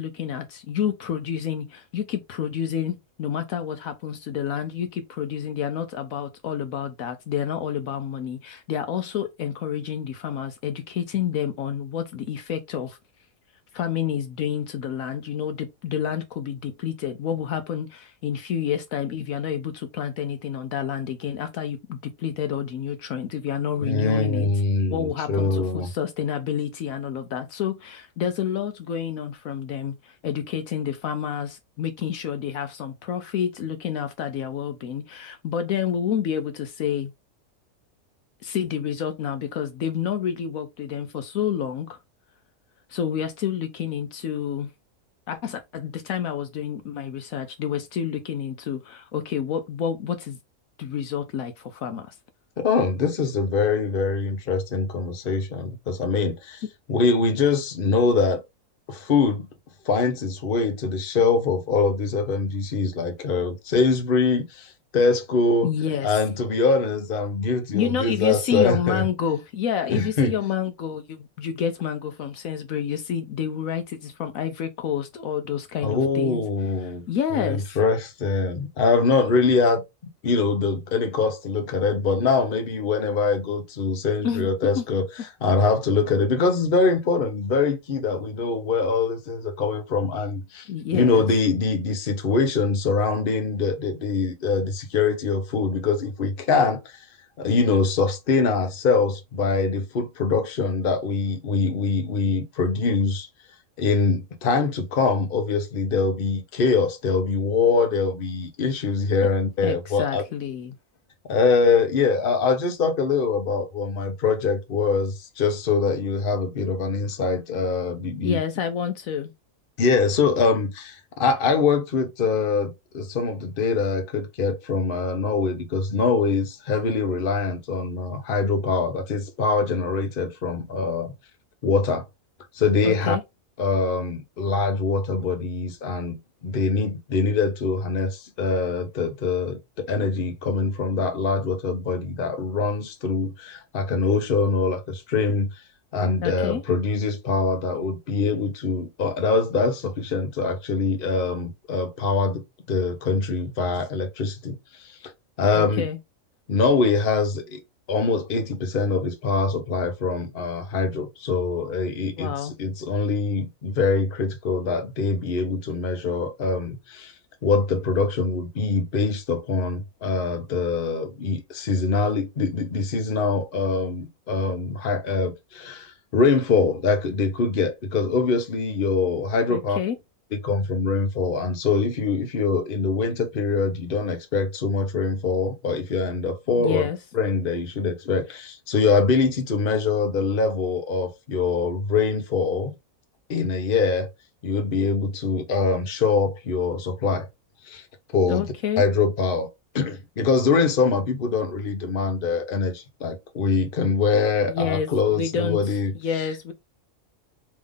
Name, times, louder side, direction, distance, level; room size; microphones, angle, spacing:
voice 1, 0.0-13.0 13.7-24.5 24.9-37.1 38.4-42.0 42.9-44.7 45.3-50.4 50.8-52.1 65.6-66.1 67.7-76.4 76.8-77.7 84.2-84.5 84.7-84.8 90.7-91.3 109.6-110.7 118.2-119.3 132.8-133.2 146.2-146.6 155.5-156.0 162.2-162.5 179.5-179.9 186.6-187.0 198.3-198.8 204.5-206.5, left 8 dB, 75° left, 1.1 m, -29 dB
voice 2, 23.8-25.9 52.6-56.6 56.9-58.4 58.9-59.5 59.9-65.7 66.0-69.0 69.9-70.3 75.8-77.0 77.3-79.8 80.2-85.0 85.4-90.7 90.9-96.8 97.4-103.3 103.8-110.2 111.3-118.4 119.8-131.1 131.6-132.0 132.5-133.2 133.6-145.5 145.9-152.4 152.7-155.1 155.4-155.9 156.5-157.6 157.9-167.1 167.4-179.8 180.3-186.9 187.1-192.7 193.3-194.1 194.4-197.3 197.6-197.8 198.1-198.5 198.8-199.5 199.7-205.9, left 4 dB, 45° left, 0.9 m, -23 dB
3.5 x 3.1 x 3.5 m
omnidirectional pair, 1.5 m